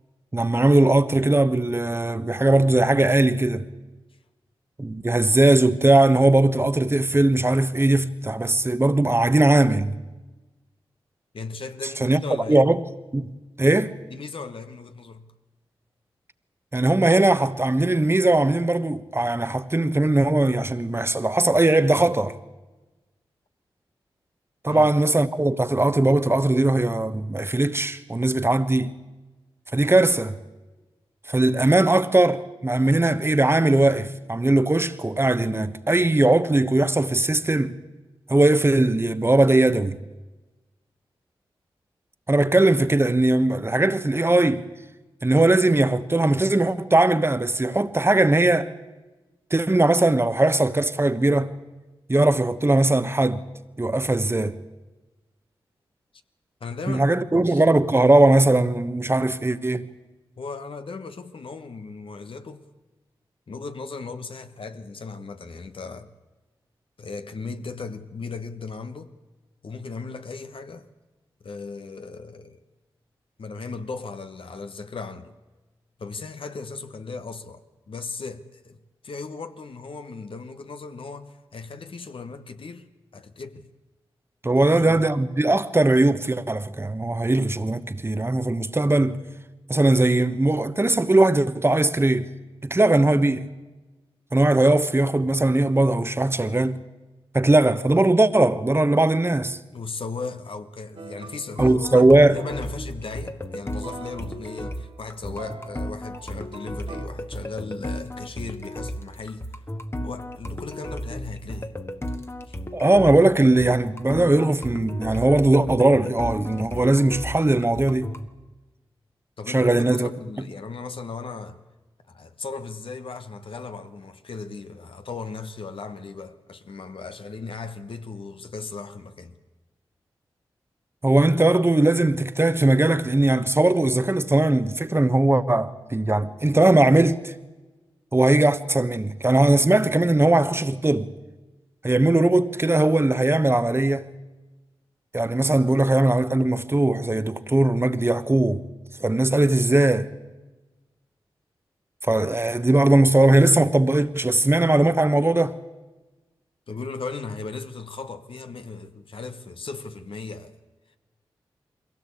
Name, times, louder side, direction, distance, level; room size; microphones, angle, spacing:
voice 1, 0.3-3.7 4.8-9.9 12.0-12.2 12.5-12.8 13.1-14.0 16.7-22.3 24.6-28.9 29.7-30.4 31.3-37.8 38.3-40.0 42.3-44.7 45.2-48.7 49.5-51.5 52.1-53.4 53.8-54.6 56.9-59.9 84.4-89.2 89.7-92.3 92.6-93.5 94.3-96.8 97.3-99.6 101.6-102.3 112.7-118.1 119.5-120.1 131.0-137.3 138.1-141.1 141.8-144.1 145.1-148.6 149.0-150.1 152.1-155.5, right 2 dB, 25° right, 1.2 m, -19 dB
voice 2, 11.3-12.6 14.1-15.3 24.7-24.9 56.6-57.6 60.4-62.7 63.5-66.1 67.0-69.1 69.6-70.9 71.4-72.6 73.4-75.3 76.0-78.8 79.0-82.9 83.1-83.7 84.6-85.1 99.7-102.1 102.3-109.4 110.0-111.7 112.5-112.6 119.4-121.6 122.1-129.4 156.7-160.6, left 4 dB, 65° left, 1.3 m, -37 dB
sound 1, 101.0-107.1, right 4 dB, 70° right, 2.2 m, -44 dB
sound 2, 101.6-118.3, equal, 25° left, 1.4 m, -34 dB
22.0 x 16.5 x 8.4 m
cardioid pair, 40°, 10 cm